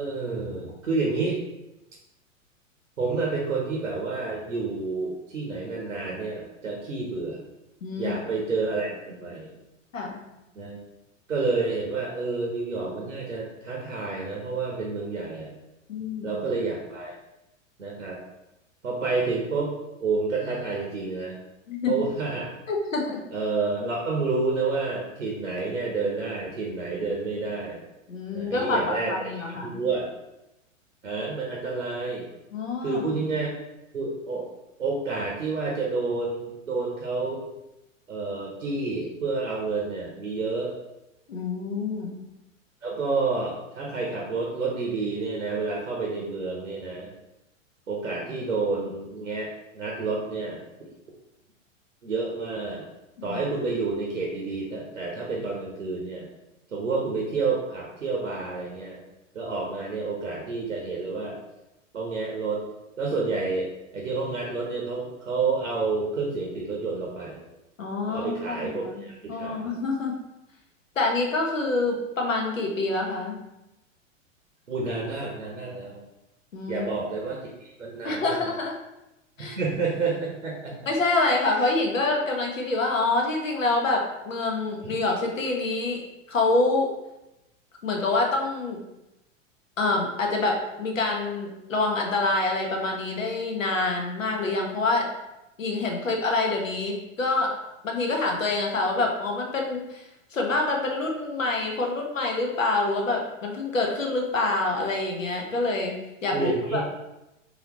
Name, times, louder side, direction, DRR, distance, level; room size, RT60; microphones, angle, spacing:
voice 1, 0.0-1.4 3.0-7.4 8.0-9.5 10.5-10.7 11.3-15.5 16.2-17.1 17.8-18.2 18.8-19.7 20.0-21.4 21.9-22.5 23.3-27.8 28.3-30.1 31.0-32.2 32.8-33.5 33.9-34.5 34.8-37.5 38.1-40.7 42.8-47.1 47.9-50.6 52.0-52.8 53.2-56.3 56.7-59.0 59.3-61.4 61.9-62.6 63.0-67.4 68.1-69.7 74.7-76.0 76.7-78.5 79.4-80.8 84.8-85.0 106.3-106.8, right 3 dB, 80° right, -2 dB, 0.9 m, -29 dB
voice 2, 7.8-8.2 9.9-10.2 15.9-16.4 21.7-22.1 22.7-23.2 28.1-29.8 32.5-33.2 41.3-42.2 53.3-53.4 67.8-70.1 70.9-73.4 76.5-76.9 78.0-78.8 79.4-79.6 80.9-86.0 86.3-86.9 87.8-88.8 89.8-95.1 95.6-97.5 97.8-106.9, left 2 dB, 75° left, 1 dB, 0.9 m, -26 dB
3.9 x 2.8 x 3.0 m, 0.94 s
figure-of-eight pair, 95°, 39 cm